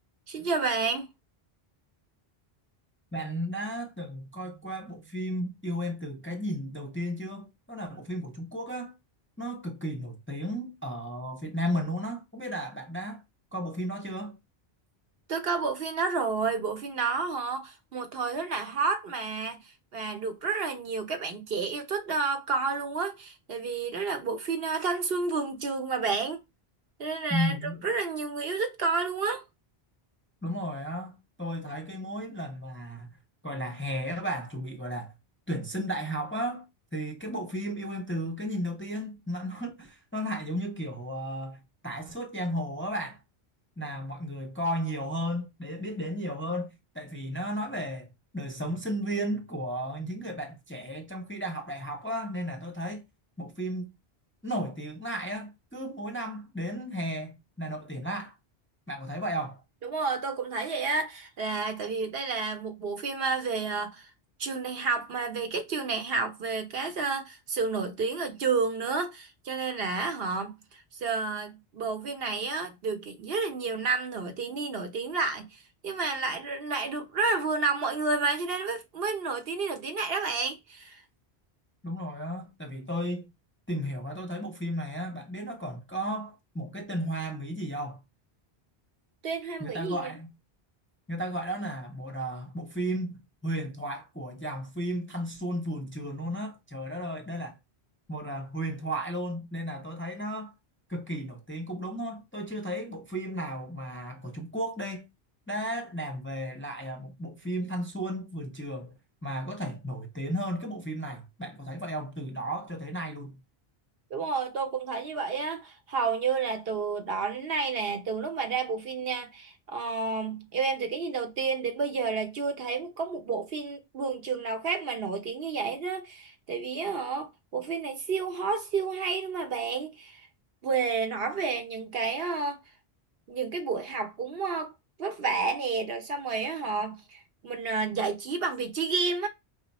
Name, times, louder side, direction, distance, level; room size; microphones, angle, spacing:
voice 1, 0.3-1.1 15.3-19.6 19.9-26.4 27.0-27.6 27.8-29.4 59.8-64.1 64.4-81.0 89.2-90.1 114.1-130.2 130.6-132.6 133.3-134.7 135.0-139.3, right 4 dB, 70° right, 1.0 m, -30 dB
voice 2, 3.1-8.9 9.4-13.2 13.5-14.4 27.3-27.9 30.4-33.1 33.4-35.1 35.5-36.7 36.9-43.2 43.8-53.0 53.4-53.9 54.4-58.3 58.9-59.6 81.8-83.3 83.7-88.0 89.6-90.3 91.1-97.6 98.1-100.5 100.9-105.0 105.5-108.9 109.2-113.4, equal, 15° left, 0.5 m, -34 dB
4.9 x 2.3 x 4.0 m
omnidirectional pair, 1.1 m